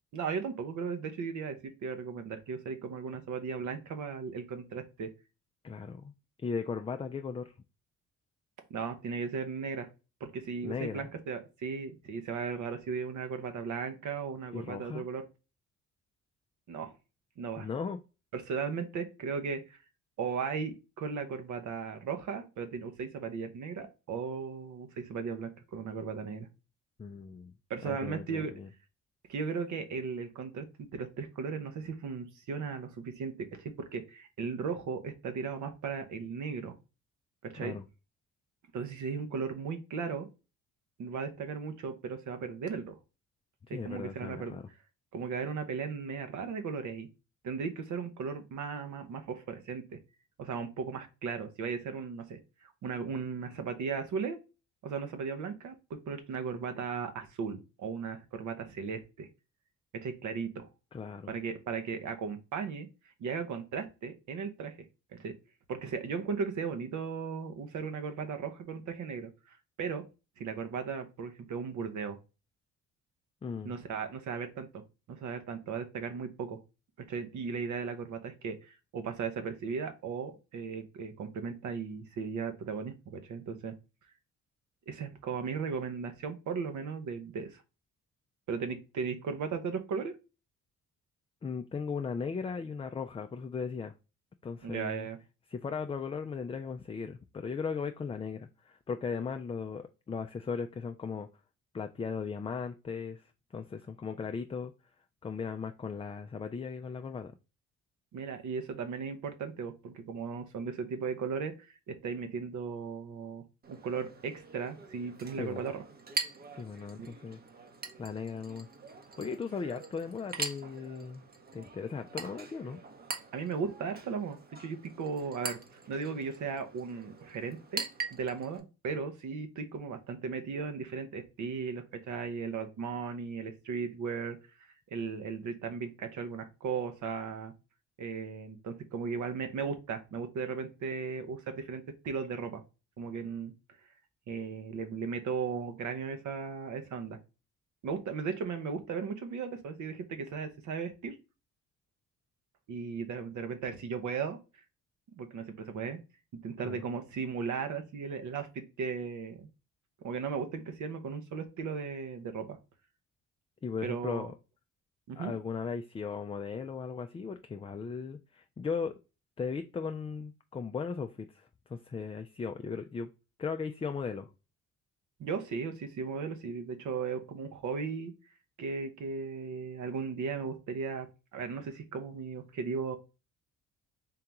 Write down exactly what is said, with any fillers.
No, yo tampoco creo, de hecho, yo quería decir, te iba a recomendar que usarais como alguna zapatilla blanca para el, el contraste. Claro. ¿Y de corbata qué color? No, tiene que ser negra, porque si usáis Negra. blanca, se va- sí, sí, se va a ver raro si hubiera una corbata blanca o una ¿Y corbata de otro roja? color. No, no va. No. Personalmente, creo que o vais con la corbata roja, pero tiene- usáis zapatillas negras, o usáis zapatillas blancas con una corbata negra. Mm, habría que Personalmente, yo, ver bien. es que yo creo que el, el contraste entre los tres colores no sé si funciona lo suficiente, ¿cachai? Porque el rojo está tirado más para el negro, ¿cachai? Claro. Entonces, si es un color muy claro, va a destacar mucho, pero se va a perder el rojo. Sí, ¿Cachai? es Como que verdad, se se van va a a ver per- raro. como que va a haber una pelea media rara de colores ahí. Tendréis que usar un color más, más, más fosforescente, o sea, un poco más claro. Si vais a hacer un, no sé, una, una zapatilla azul, o sea, una zapatilla blanca, puedes ponerte una corbata azul o una corbata celeste, ¿cachai? Clarito, Claro. para que, para que acompañe y haga contraste en el traje, ¿cachai? Porque se- yo encuentro que sería bonito usar una corbata roja con un traje negro, pero si la corbata, por ejemplo, es un burdeo, Mm, no se va, no se va a ver tanto, no se va a ver tanto, va a destacar muy poco, ¿cachai? Y la idea de la corbata es que o pasa desapercibida o eh, eh, complementa y se lleva el protagonismo, ¿cachai? Entonces, esa es como mi recomendación, por lo menos, de, de eso. ¿Pero tenéis tenéis corbatas de otros colores? mm, tengo una negra y una roja, por eso te decía. Ya, ya, Entonces, ya. si fuera de otro color me tendría que conseguir. Pero yo creo que voy con la negra. Porque además lo- los accesorios que son como plateado diamantes, entonces son como claritos, combinan más con la zapatilla que con la corbata. Mira, y eso también es importante, vos, porque como son de ese tipo de colores, le estáis metiendo un color extra si ponéis la Sí, pues. corbata roja. Sí, bueno, entonces la negra nomás. Oye, ¿tú sabías harto de moda? ¿Te, te interesa harto la moda, tío, no? A mí me gusta harto la moda. De hecho, yo estoy como, a ver, no digo que yo sea un referente de la moda, pero sí estoy como bastante metido en diferentes estilos, ¿cachai? El old money, el streetwear, el, el drill también cacho algunas cosas. Eh, entonces, como que igual me, me gusta, me gusta de repente usar diferentes estilos de ropa. Como que mm, eh, le, le meto cráneo a esa, a esa onda. Me gusta, de hecho, me, me gusta ver muchos videos de eso, así de gente que sabe, se sabe vestir y de, de repente a ver si yo puedo, porque no siempre se puede, intentar de Claro. como simular así el, el outfit que, como que no me gusta encasillarme con un solo estilo de, de ropa, Y por pero, ejemplo, ujú. ¿alguna vez has sido modelo o algo así? Porque igual yo te he visto con, con buenos outfits. Entonces, has sido, yo creo, yo creo que has sido modelo. Yo sí, sí, sí, modelo, sí, de hecho es como un hobby que, que algún día me gustaría, a ver, no sé si es como mi objetivo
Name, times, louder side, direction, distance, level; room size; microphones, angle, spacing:
voice 1, 0.1-5.1 8.7-9.9 10.2-15.2 16.7-16.9 17.4-17.7 18.3-19.8 20.2-26.5 27.7-28.5 29.3-36.8 37.4-37.8 38.7-40.3 41.0-42.9 43.7-44.6 45.1-47.1 47.4-50.0 50.4-54.4 54.8-59.3 59.9-60.7 61.3-62.9 63.2-64.7 65.2-65.3 65.7-70.0 70.4-72.2 73.6-74.8 75.1-76.6 77.1-83.7 84.9-87.6 88.5-90.1 94.6-95.2 108.1-111.5 111.9-115.8 123.3-125.6 125.9-127.8 128.1-137.5 138.0-142.6 143.0-143.5 144.3-147.2 147.8-151.1 152.7-154.4 155.2-156.0 156.4-159.5 160.0-162.6 163.8-164.3 165.1-165.3 175.2-178.1 178.6-181.1 181.3-183.0, right 5 dB, 75° right, 0.9 m, -36 dB
voice 2, 5.6-6.1 6.4-7.5 10.6-11.1 14.5-15.1 17.6-18.0 27.0-27.5 27.8-28.7 37.5-37.8 43.7-44.6 60.9-61.3 73.4-73.7 91.4-93.9 94.4-95.1 95.5-101.3 101.7-103.2 103.5-104.7 105.2-107.3 115.4-115.6 116.5-117.4 118.0-118.7 119.2-121.2 121.5-122.8 156.7-156.8 163.6-164.3 165.1-168.9 169.4-173.1 173.4-174.3, left 5 dB, 20° left, 0.3 m, -37 dB
Chink clink, 113.6-128.6, right 4 dB, 30° right, 0.8 m, -43 dB
3.7 x 2.9 x 3.5 m
cardioid pair, 90°, 30 cm